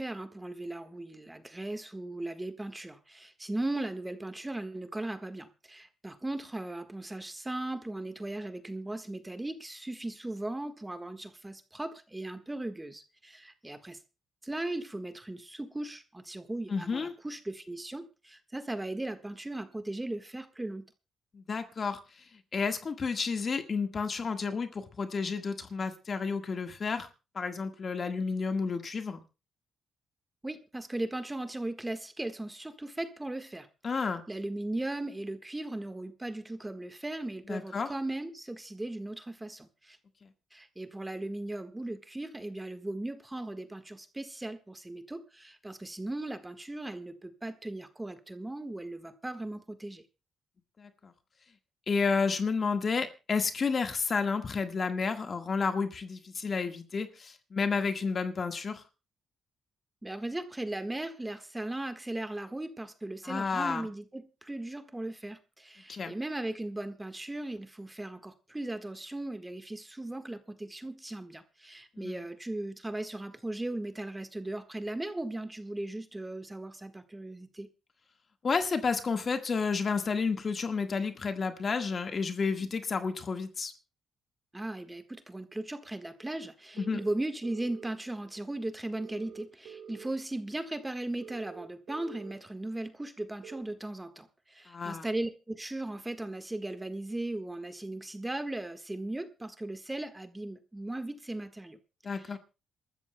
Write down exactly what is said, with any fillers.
faire hein, pour enlever la rouille, la graisse ou la vieille peinture. Sinon, la nouvelle peinture, elle ne collera pas bien. Par contre, euh, un ponçage simple ou un nettoyage avec une brosse métallique suffit souvent pour avoir une surface propre et un peu rugueuse. Et après cela, il faut mettre une sous-couche anti-rouille avant la Mhm. couche de finition. Ça, ça va aider la peinture à protéger le fer plus longtemps. D'accord. Et est-ce qu'on peut utiliser une peinture anti-rouille pour protéger d'autres matériaux que le fer, par exemple l'aluminium ou le cuivre? Oui, parce que les peintures anti-rouille classiques, elles sont surtout faites pour le fer. Ah, L'aluminium et le cuivre ne rouillent pas du tout comme le fer, mais ils peuvent d'accord. quand même s'oxyder d'une autre façon. Ok. Et pour l'aluminium ou le cuivre, eh bien, il vaut mieux prendre des peintures spéciales pour ces métaux, parce que sinon, la peinture, elle ne peut pas tenir correctement ou elle ne va pas vraiment protéger. D'accord. Et heu, je me demandais, est-ce que l'air salin près de la mer rend la rouille plus difficile à éviter, même avec une bonne peinture? Mais à vrai dire, près de la mer, l'air salin accélère la rouille parce que le sel rend Ah! l'humidité plus dure pour le faire. Et OK. même avec une bonne peinture, il faut faire encore plus attention et vérifier souvent que la protection tient bien. Mais Mmh. euh, tu travailles sur un projet où le métal reste dehors près de la mer ou bien tu voulais juste euh, savoir ça par curiosité? Ouais, c'est parce qu'en fait, heu, je vais installer une clôture métallique près de la plage et je vais éviter que ça rouille trop vite. Ah, eh bien écoute, pour une clôture près de la plage, il Mmh. vaut mieux utiliser une peinture anti-rouille de très bonne qualité. Il faut aussi bien préparer le métal avant de peindre et mettre une nouvelle couche de peinture de temps en temps. Ah, Installer la clôture en fait en acier galvanisé ou en acier inoxydable, euh, c'est mieux parce que le sel abîme moins vite ces matériaux. d'accord.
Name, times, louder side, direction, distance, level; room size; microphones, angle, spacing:
voice 1, 0.0-14.0 14.4-20.8 30.4-40.0 40.5-50.0 60.0-77.7 84.5-101.8 102.1-102.4, right 2 dB, 15° right, 1.4 m, -37 dB
voice 2, 16.7-17.1 21.3-22.0 22.5-27.1 27.3-29.2 33.8-34.2 37.5-37.9 50.8-51.1 51.9-58.8 63.2-63.8 65.9-66.1 72.0-72.2 78.4-83.7 86.8-87.0 94.7-95.1 102.0-102.4, left 5 dB, 45° left, 1.5 m, -31 dB
sound 1, 86.8-87.9 89.0-90.1 91.2-92.3 93.4-93.6, right 7 dB, 80° right, 1.6 m, -47 dB
27.0 x 13.5 x 2.2 m
cardioid pair, 75°, 0 cm